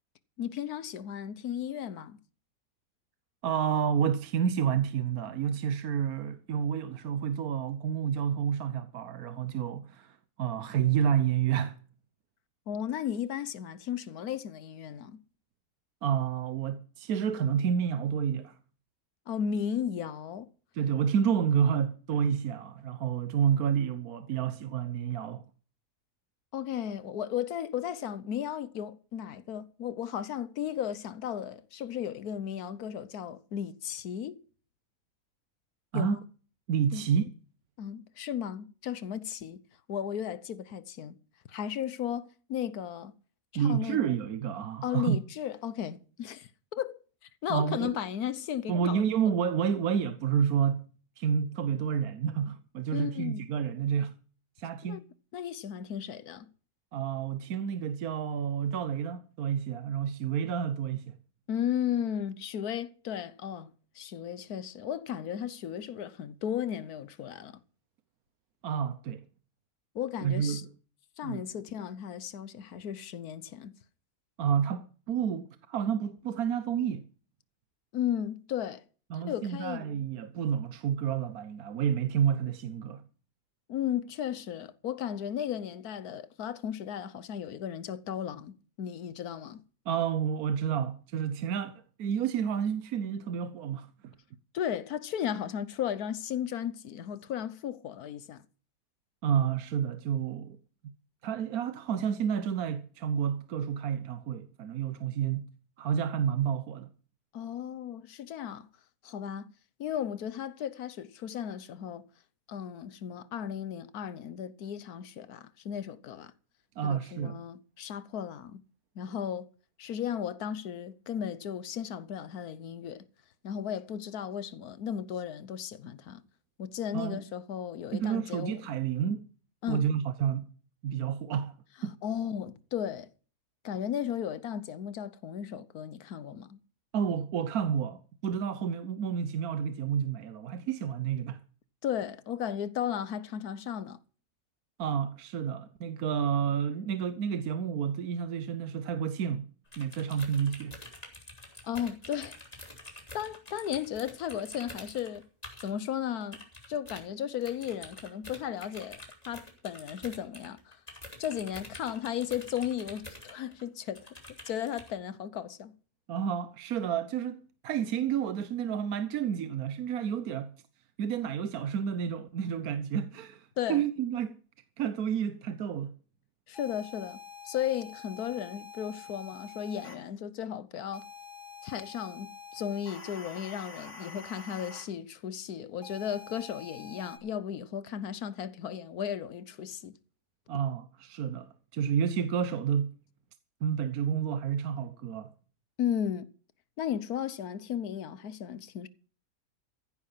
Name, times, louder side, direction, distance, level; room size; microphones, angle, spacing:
voice 1, 0.4-2.2 12.7-15.2 19.3-20.5 26.5-34.4 35.9-36.2 36.9-37.0 37.8-39.6 39.9-41.2 41.5-43.1 43.5-44.0 44.8-47.0 47.4-49.0 52.9-53.4 54.8-55.0 55.3-56.5 61.5-63.7 63.9-67.6 69.9-70.6 71.2-73.7 77.9-78.8 79.1-80.0 83.7-89.6 94.5-98.4 107.3-108.7 109.0-109.5 109.8-112.0 112.5-116.3 116.8-118.6 119.0-119.5 119.8-123.0 123.4-126.2 126.6-128.6 129.6-129.8 132.0-133.1 133.6-136.6 141.8-144.0 151.6-152.4 153.1-155.3 155.6-159.0 159.3-160.8 161.2-164.1 164.4-165.8 173.6-173.8 176.5-181.0 181.6-189.9 195.8-196.3 196.8-198.9, left 9 dB, 85° left, 1.4 m, -35 dB
voice 2, 3.4-11.8 16.0-18.6 20.7-25.4 35.9-36.2 36.7-37.2 43.5-45.2 47.5-48.0 48.7-50.9 51.2-54.2 54.6-55.0 56.9-61.1 68.6-69.2 70.2-70.6 71.2-71.4 74.4-77.1 79.1-83.0 89.9-93.9 99.2-100.6 100.8-100.9 101.2-105.5 105.8-106.9 116.8-117.4 126.9-127.2 127.9-129.2 129.7-130.5 130.8-131.6 131.8-132.0 136.9-141.4 144.8-150.8 166.1-170.6 171.0-174.3 174.8-176.0 190.5-193.0 193.6-195.3, right 8 dB, 80° right, 1.3 m, -30 dB
sound 1, 149.7-155.7 156.2-157.0 157.4-163.6 163.9-164.9, left 1 dB, 25° left, 3.7 m, -47 dB
sound 2, 176.5-179.9 180.9-184.8 185.8-187.2, left 5 dB, 55° left, 4.0 m, -47 dB
15.0 x 10.5 x 5.7 m
omnidirectional pair, 1.6 m